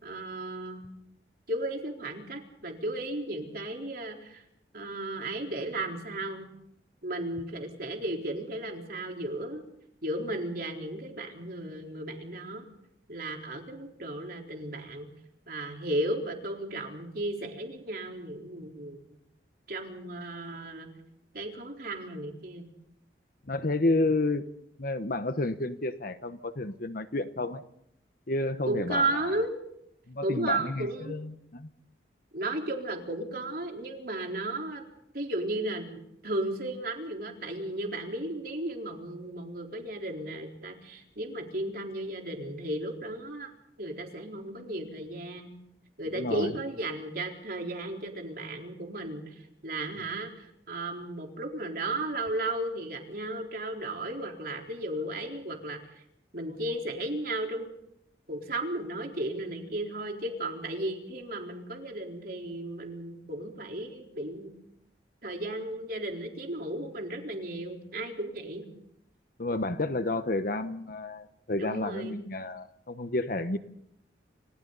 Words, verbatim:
uh, chú ý cái khoảng cách và chú ý những cái uh, ấy để làm sao mình sẽ điều chỉnh để làm sao giữa giữa mình và những cái bạn người người bạn đó là ở cái mức độ là tình bạn và hiểu và tôn trọng, chia sẻ với nhau những trong uh, cái khó khăn rồi này kia. Nói thế chứ bạn có thường xuyên chia sẻ không, có thường xuyên nói chuyện không ấy, chứ không cũng thể có, bảo có tình bạn như ngày xưa. Nói chung là cũng có, nhưng mà nó ví dụ như là thường xuyên lắm thì có, tại vì như bạn biết nếu như một một người có gia đình, ta, nếu mà chuyên tâm vô gia đình thì lúc đó người ta sẽ không có nhiều thời gian, người ta Đúng chỉ rồi. có dành cho thời gian cho tình bạn của mình là hả à, một lúc nào đó lâu lâu thì gặp nhau trao đổi, hoặc là ví dụ ấy, hoặc là mình chia sẻ với nhau trong cuộc sống, mình nói chuyện rồi này kia thôi. Chứ còn tại vì khi mà mình có gia đình thì mình cũng phải bị thời gian gia đình nó chiếm hữu của mình rất là nhiều, ai cũng vậy. Đúng rồi, bản chất là do thời gian thời gian làm cho mình không không chia sẻ nhiều.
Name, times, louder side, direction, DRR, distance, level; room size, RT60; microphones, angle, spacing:
voice 1, 0.0-0.9 1.5-4.4 4.7-6.5 7.0-9.6 10.0-12.7 13.1-15.1 15.5-19.2 19.7-20.9 21.3-22.7 28.7-29.6 30.2-31.1 32.3-34.9 35.1-43.5 43.8-45.5 46.0-49.3 49.6-55.8 56.3-57.7 58.3-64.5 65.2-68.6 71.6-72.2, right 1 dB, 55° right, 1 dB, 4.0 m, -34 dB
voice 2, 23.5-24.4 24.8-27.6 28.3-29.4 30.1-31.7 46.2-46.5 69.4-73.6, left 2 dB, 50° left, 10 dB, 1.1 m, -31 dB
29.5 x 27.0 x 4.1 m, 0.76 s
head